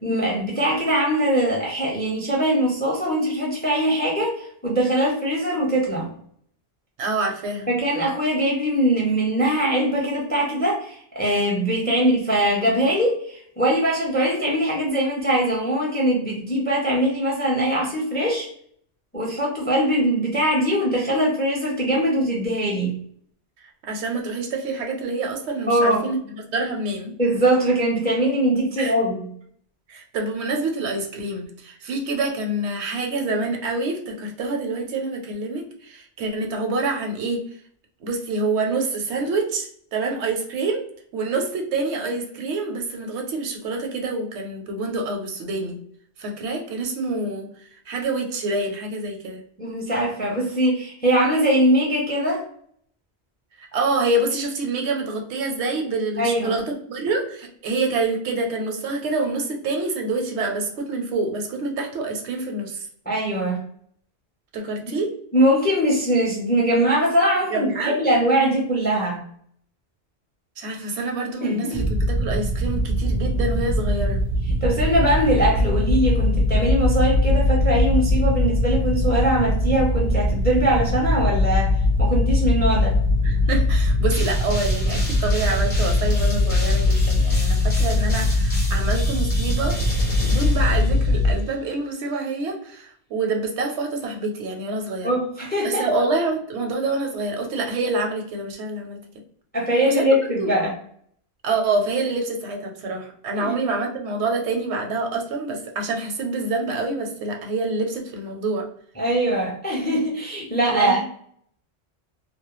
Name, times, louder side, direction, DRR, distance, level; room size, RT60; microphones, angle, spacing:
voice 1, 0.0-6.1 7.7-18.5 19.1-23.0 25.7-26.2 27.2-29.3 49.6-52.4 56.2-56.6 63.1-63.6 64.9-65.0 65.3-69.2 71.4-71.8 74.6-83.0 95.0-95.9 99.5-100.7 103.4-103.5 109.0-111.0, right 1 dB, 15° left, -2 dB, 0.4 m, -22 dB
voice 2, 7.0-7.7 23.8-26.2 26.5-27.1 28.8-29.0 29.9-37.4 38.0-40.8 41.1-45.8 46.2-47.5 47.9-49.4 53.7-62.9 64.5-65.1 67.5-68.0 70.6-74.2 83.2-89.8 90.1-95.2 95.6-99.0 99.9-100.0 100.4-100.6 101.4-108.7 110.7-111.0, right 3 dB, 80° right, 3 dB, 0.9 m, -26 dB
sound 1, 71.7-91.3, left 1 dB, 65° right, 0.3 m, -21 dB
sound 2, 84.1-91.4, left 1 dB, 40° left, 0.8 m, -33 dB
2.3 x 2.1 x 2.9 m, 0.63 s
omnidirectional pair, 1.1 m